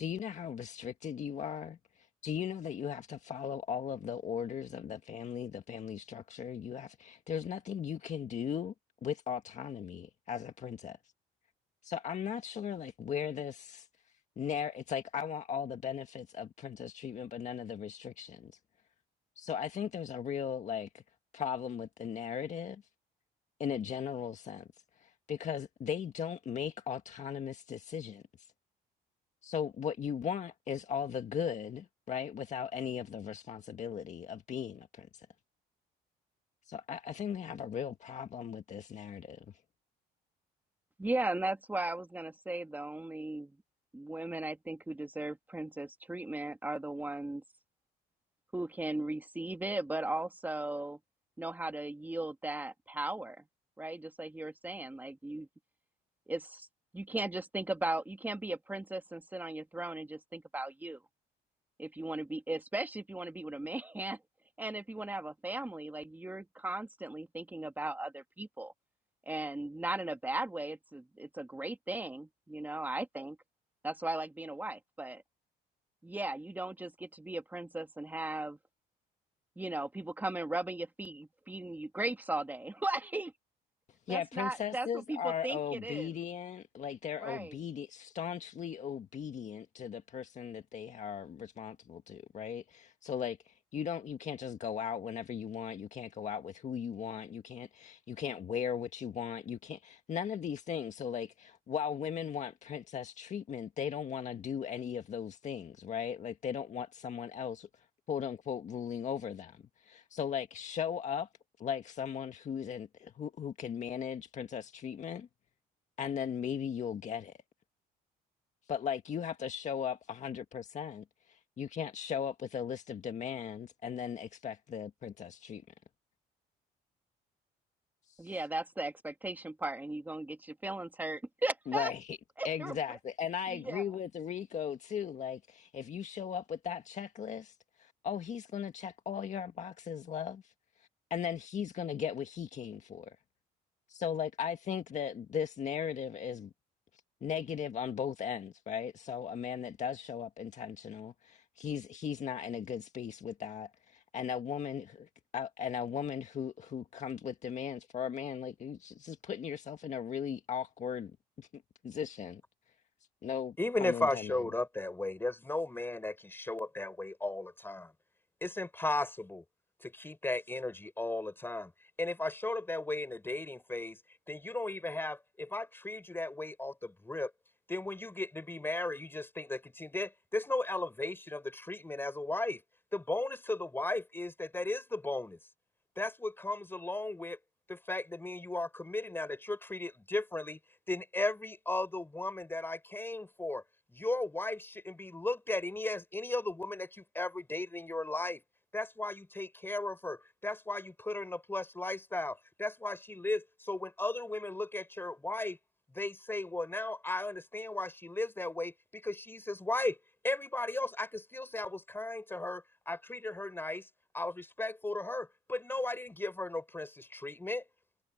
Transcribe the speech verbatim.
Do you know how restricted you are? Do you know that you have to follow all of the orders of the family, the family structure? You have, there's nothing you can do with autonomy as a princess. So I'm not sure like where this narr it's like I want all the benefits of princess treatment, but none of the restrictions. So I think there's a real like problem with the narrative in a general sense because they don't make autonomous decisions. So what you want is all the good, right? Without any of the responsibility of being a princess. So I, I think they have a real problem with this narrative. Yeah, and that's why I was gonna say the only women I think who deserve princess treatment are the ones who can receive it, but also know how to yield that power, right? Just like you were saying, like you, it's you can't just think about you can't be a princess and sit on your throne and just think about you. If you want to be, especially if you want to be with a man, and if you want to have a family, like you're constantly thinking about other people, and not in a bad way. It's a, it's a great thing, you know. I think that's why I like being a wife. But yeah, you don't just get to be a princess and have you know people coming rubbing your feet, feeding you grapes all day. Like Yeah, that's not that's what princesses people are think it is, obedient, like they're right? obedient, staunchly obedient to the person that they are responsible to, right? So like you don't you can't just go out whenever you want, you can't go out with who you want, you can't you can't wear what you want, you can't none of these things. So like while women want princess treatment, they don't want to do any of those things, right? Like they don't want someone else quote unquote ruling over them. So like show up like someone who's in who who can manage princess treatment and then maybe you'll get it. But like you have to show up one hundred percent. You can't show up with a list of demands and then expect the princess treatment. Yeah, that's the expectation part, and you're gonna get your feelings hurt. Right, exactly. And I agree Yeah. with Rico too. Like if you show up with that checklist, oh, he's going to check all your boxes, love. And then he's going to get what he came for. So like I think that this narrative is negative on both ends, right? So a man that does show up intentional, he's he's not in a good space with that. And a woman who- uh, and a woman who who comes with demands for a man, like you just putting yourself in a really awkward position. No Even pun if I showed intended. up that way, there's no man that can show up that way all the time. It's impossible to keep that energy all the time. And if I showed up that way in the dating phase, then you don't even have, if I treat you that way off the rip, then when you get to be married, you just think that continue. There, there's no elevation of the treatment as a wife. The bonus to the wife is that that is the bonus. That's what comes along with the fact that me and you are committed now, that you're treated differently than every other woman that I came for. Your wife shouldn't be looked at any as any other woman that you've ever dated in your life. That's why you take care of her. That's why you put her in a plush lifestyle. That's why she lives. So when other women look at your wife, they say, well, now I understand why she lives that way, because she's his wife. Everybody else, I can still say I was kind to her. I treated her nice. I was respectful to her. But no, I didn't give her no princess treatment.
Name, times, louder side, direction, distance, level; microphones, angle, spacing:
voice 1, 0.0-8.7 9.0-11.0 11.8-13.9 14.4-18.5 19.4-21.0 21.3-22.8 23.6-24.7 25.0-28.5 29.4-35.3 36.7-39.4 84.1-111.3 111.6-115.3 116.0-117.3 118.7-125.6 128.1-128.3 131.7-132.2 132.4-140.5 141.1-143.2 143.9-146.5 147.2-161.1 161.4-161.5 161.8-162.4 163.2-164.4, left 8 dB, 45° left, 1.7 m, -38 dB
voice 2, 41.0-43.6 43.9-47.4 48.5-51.0 51.4-53.4 53.8-55.5 56.3-56.7 56.9-61.0 61.8-64.2 64.6-68.7 69.3-73.4 73.8-75.2 76.0-78.6 79.6-83.3 84.1-86.1 87.2-87.6 128.2-131.9 132.4-132.8 133.5-133.8, right 2 dB, 10° right, 2.3 m, -37 dB
voice 3, 163.6-167.9 168.4-169.4 169.8-171.7 172.0-174.0 174.3-177.3 177.7-182.6 182.9-185.4 186.0-187.4 187.7-190.6 190.9-193.6 193.9-198.4 198.7-205.6 205.9-210.0 210.2-213.9 214.1-217.6, left 2 dB, 15° left, 4.8 m, -36 dB
cardioid pair, 110°, 17 cm